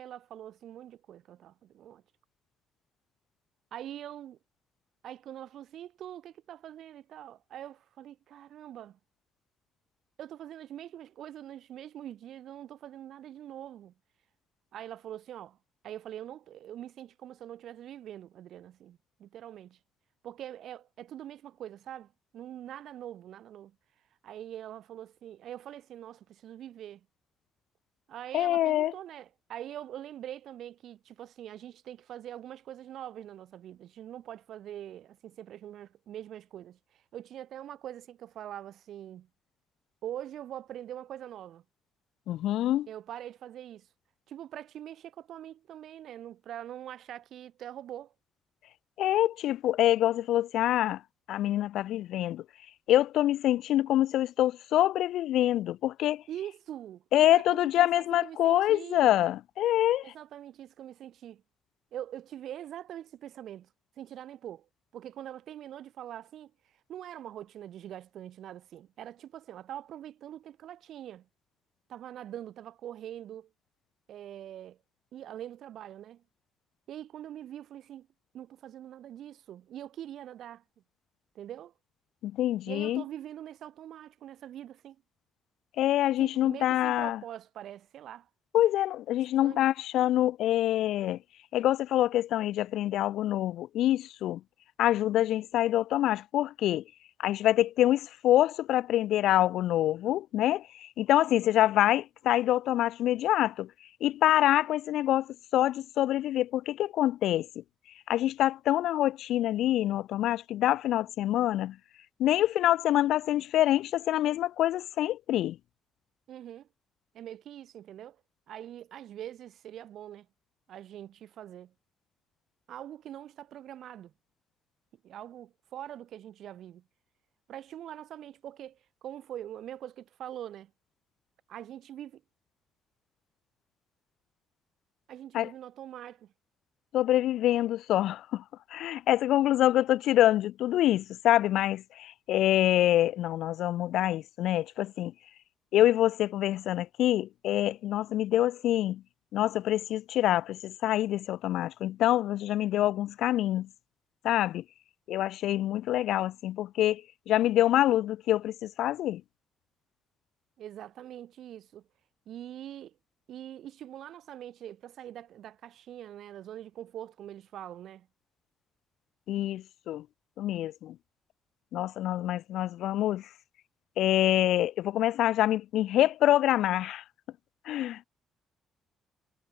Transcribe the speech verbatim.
ela falou assim um monte de coisa que ela tava fazendo, um monte de coisa. Aí eu, aí quando ela falou assim, e tu, o que que tá fazendo e tal? Aí eu falei, caramba, eu tô fazendo as mesmas coisas nos mesmos dias, eu não tô fazendo nada de novo. Aí ela falou assim, ó, aí eu falei, eu não, eu me senti como se eu não estivesse vivendo, Adriana, assim, literalmente. Porque é, é tudo a mesma coisa, sabe? Não, nada novo, nada novo. Aí ela falou assim, aí eu falei assim, nossa, eu preciso viver. Aí ela É, perguntou, né? Aí eu eu lembrei também que, tipo assim, a gente tem que fazer algumas coisas novas na nossa vida. A gente não pode fazer, assim, sempre as mesmas mesmas coisas. Eu tinha até uma coisa assim que eu falava assim, hoje eu vou aprender uma coisa nova. uhum, Eu parei de fazer isso. Tipo, pra te mexer com a tua mente também, né? Não, pra não achar que tu é robô. é tipo, é igual você falou assim, ah, a menina tá vivendo. Eu tô me sentindo como se eu estou sobrevivendo, porque Isso! é todo dia a Exatamente isso que mesma eu me senti. coisa. Exatamente isso que eu me senti. Eu, eu tive exatamente esse pensamento, sem tirar nem pôr. Porque quando ela terminou de falar assim, não era uma rotina desgastante, nada assim. Era tipo assim, ela estava aproveitando o tempo que ela tinha. Tava nadando, tava correndo, é, e além do trabalho, né? E aí, quando eu me vi, eu falei assim, não tô fazendo nada disso. E eu queria nadar, entendeu? E aí eu tô Entendi. vivendo nesse automático, nessa vida, assim. É, a gente Sem, não meio que sem tá. propósito, parece, sei lá. Pois é, não- a gente não Estranho. tá achando. É, é igual você falou a questão aí de aprender algo novo. Isso ajuda a gente a sair do automático. Por quê? A gente vai ter que ter um esforço para aprender algo novo, né? Então, assim, você já vai sair do automático imediato e parar com esse negócio só de sobreviver. Por que que acontece? A gente está tão na rotina ali, no automático, que dá o final de semana, nem o final de semana está sendo diferente, está sendo a mesma coisa sempre. Uhum. É meio que isso, entendeu? Aí, às vezes, seria bom, né? A gente fazer algo que não está programado, algo fora do que a gente já vive, para estimular nossa mente, porque, como foi a mesma coisa que tu falou, né? A gente vive, a gente vive no automático. Sobrevivendo só. Essa conclusão que eu tô tirando de tudo isso, sabe? Mas, é, não, nós vamos mudar isso, né? Tipo assim, eu e você conversando aqui, é, nossa, me deu assim, nossa, eu preciso tirar, eu preciso sair desse automático. Então, você já me deu alguns caminhos, sabe? Eu achei muito legal, assim, porque já me deu uma luz do que eu preciso fazer. Exatamente isso. E, e estimular nossa mente para sair da, da caixinha, né? Da zona de conforto, como eles falam, né? Isso, isso mesmo. Nossa, nós, mas nós vamos. É, eu vou começar já a me, me reprogramar.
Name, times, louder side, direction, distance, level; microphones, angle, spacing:
voice 1, 0.0-2.0 3.7-4.4 5.0-9.0 10.2-13.9 14.7-15.6 15.8-19.8 20.2-23.8 24.2-27.0 28.1-39.3 40.0-41.6 42.9-43.9 44.3-48.1 56.3-59.1 60.0-61.4 61.9-63.7 64.0-64.7 64.9-71.3 71.9-73.5 74.1-74.8 75.1-76.2 76.9-78.1 78.3-80.6 81.3-81.7 82.7-85.0 86.2-88.3 89.4-89.7 116.3-116.7 117.1-118.2 118.5-120.3 120.7-121.7 122.7-124.1 125.0-126.8 127.5-130.7 131.5-132.2 135.1-136.3 160.6-161.8 162.3-163.0 163.3-168.1, right 11 dB, 70° right, 7.7 m, -43 dB
voice 2, 28.3-28.9 42.3-42.9 49.0-51.0 51.3-52.4 52.9-56.2 57.1-60.1 82.2-83.0 85.8-87.2 88.5-91.2 91.5-94.4 94.8-96.8 97.2-103.7 104.0-107.6 108.1-111.8 112.2-115.6 135.3-135.5 136.9-138.4 138.7-145.1 145.7-149.0 149.3-153.7 154.2-154.6 155.1-159.2 169.3-170.1 170.4-171.0 171.7-173.3 174.0-177.0 177.7-178.1, left 13 dB, 80° left, 0.7 m, -26 dB
cardioid pair, 115°, 0 cm